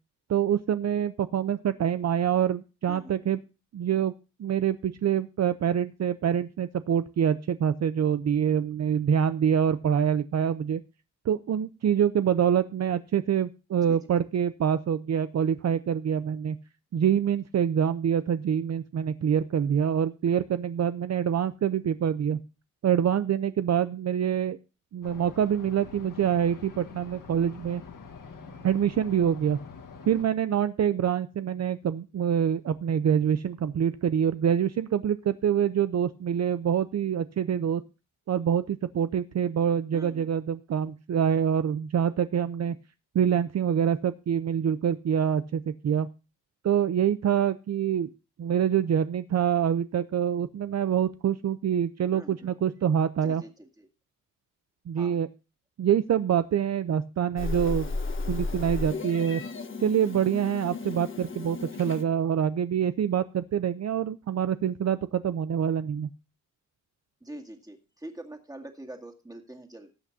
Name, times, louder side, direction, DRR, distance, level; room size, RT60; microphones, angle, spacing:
voice 1, 0.3-3.4 3.7-4.1 4.4-10.8 11.3-16.6 16.9-22.4 22.8-24.6 24.9-27.8 28.6-29.6 30.1-37.8 38.3-42.8 43.1-46.1 46.6-48.1 48.4-53.4 54.9-55.3 55.8-57.9 58.3-59.4 59.8-66.1, right 8 dB, 55° right, 12 dB, 0.5 m, -25 dB
sound 1, 25.0-30.2, left 5 dB, 75° left, 1.8 m, -46 dB
voice 2, 39.9-40.3 52.1-52.5 53.2-53.9 54.9-55.2 67.2-69.9, right 1 dB, 10° right, 2 dB, 2.1 m, -44 dB
Meow, 57.4-62.0, left 3 dB, 40° left, 1.3 m, -34 dB
19.5 x 8.4 x 2.6 m, 0.31 s
wide cardioid pair, 150°, 32 cm